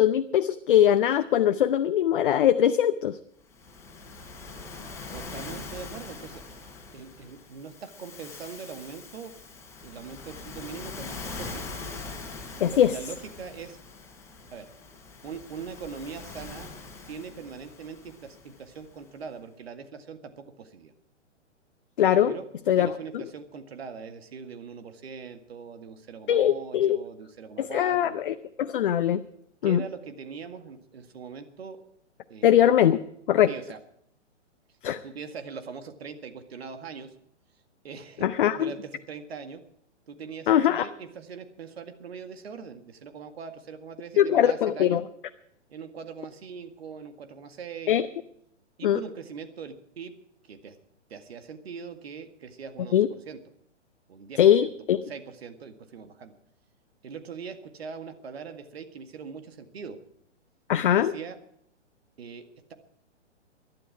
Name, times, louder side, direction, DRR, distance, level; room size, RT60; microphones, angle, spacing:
voice 1, 0.0-3.2 12.6-12.9 22.0-22.3 22.7-22.9 23.1-23.2 26.3-27.0 27.6-29.2 29.6-29.8 32.4-33.0 33.3-33.5 34.8-35.0 38.2-38.7 40.5-40.9 44.2-45.0 47.9-48.1 48.8-49.0 52.9-53.1 54.4-55.0 60.7-61.1, left 10 dB, 45° left, 12 dB, 0.7 m, -21 dB
Waves surf, 3.5-19.0, left 3 dB, 10° left, 3.9 m, -42 dB
voice 2, 5.1-6.4 6.9-9.3 9.8-11.6 12.5-13.8 14.5-14.7 15.2-16.7 17.1-20.9 22.2-28.2 29.6-31.8 32.3-32.6 33.5-33.8 34.9-37.1 37.8-38.3 38.6-39.6 40.1-45.0 45.7-48.0 48.8-50.1 50.5-50.8 51.1-53.4 54.1-56.3 57.0-60.0 60.8-61.4 62.2-62.7, right 6 dB, 55° right, 7 dB, 1.9 m, -41 dB
20.0 x 12.0 x 4.8 m, 0.73 s
figure-of-eight pair, 120°, 36 cm